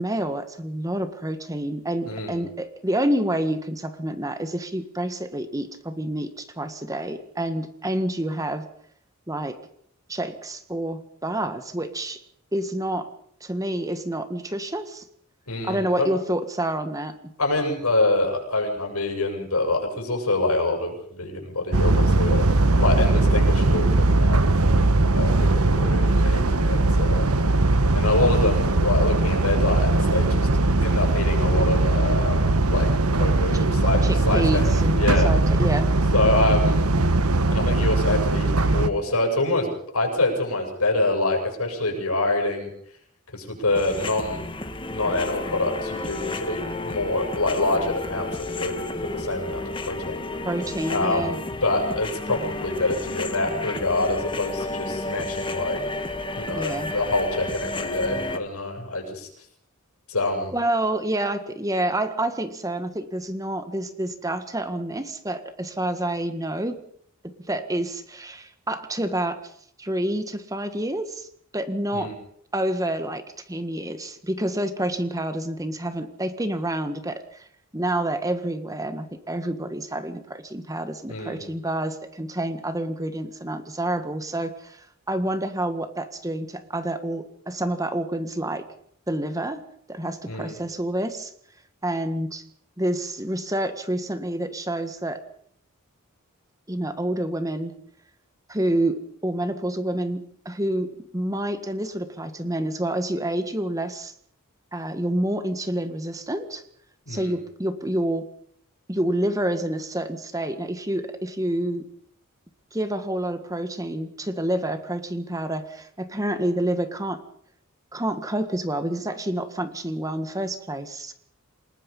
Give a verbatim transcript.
male, that's a lot of protein. And mm. and the only way you can supplement that is if you basically eat probably meat twice a day, and and you have like shakes or bars, which is not, to me, is not nutritious. Mm. I don't know what your thoughts are on that. I mean, uh, I mean, I'm vegan, but like, there's also like a lot of vegan bodybuilders who are like indistinguishable. So, and a lot of them, like looking at their diets, they just end up eating a lot of uh, like cocoa chips, like just like yeah. So, yeah. So um, and I think you also have to eat more. So it's almost, I'd say it's almost better, like especially if you are eating, because with the non non-animal products, you do need more, like larger amounts of food for the same amount of protein. Protein, um, yeah. But it's probably better to do in that regard as opposed to just smashing like, you know, yeah. the whole chicken every day. I don't know. I just, um. Well, yeah, I, yeah, I, I think so, and I think there's not there's there's data on this, but as far as I know, that is up to about three to five years, but not. Mm. over like ten years, because those protein powders and things haven't, they've been around, but now they're everywhere. And I think everybody's having the protein powders and the mm. protein bars that contain other ingredients that aren't desirable. So I wonder how, what that's doing to other, or some of our organs like the liver that has to mm. process all this. And there's research recently that shows that, you know, older women who, or menopausal women who might, and this would apply to men as well, as you age, you're less, uh, you're more insulin resistant. So mm. your your your your liver is in a certain state. Now, if you if you give a whole lot of protein to the liver, protein powder, apparently the liver can't can't cope as well because it's actually not functioning well in the first place.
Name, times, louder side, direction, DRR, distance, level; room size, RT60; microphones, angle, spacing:
voice 1, 0.0-8.7 9.3-9.6 10.1-12.2 12.5-13.1 13.4-15.1 15.6-17.3 34.0-35.9 50.4-51.4 56.5-56.9 60.5-66.8 67.2-69.5 69.8-71.3 71.5-72.2 72.5-77.5 77.7-88.6 89.1-91.3 91.8-92.4 92.8-95.2 96.7-97.8 98.5-104.1 104.7-106.6 107.1-108.3 108.9-111.8 112.7-117.2 117.9-121.1, right 1 dB, 15° right, 9 dB, 1.7 m, -28 dB
voice 2, 2.0-2.4 15.5-16.1 17.4-22.5 22.8-24.5 25.1-27.3 27.9-30.5 30.8-32.9 33.2-34.0 34.3-35.3 36.1-36.9 37.5-42.7 43.3-44.4 44.9-50.3 50.9-55.8 56.3-59.3 60.1-60.5 71.9-72.1 81.1-81.4 90.3-90.6 107.1-107.3, left 2 dB, 85° left, 2 dB, 7.9 m, -26 dB
sound 1, 21.7-38.9, right 2 dB, 90° right, 1.4 m, -20 dB
sound 2, 43.6-58.4, left 2 dB, 20° left, 1.6 m, -32 dB
28.5 x 19.5 x 5.5 m, 0.65 s
head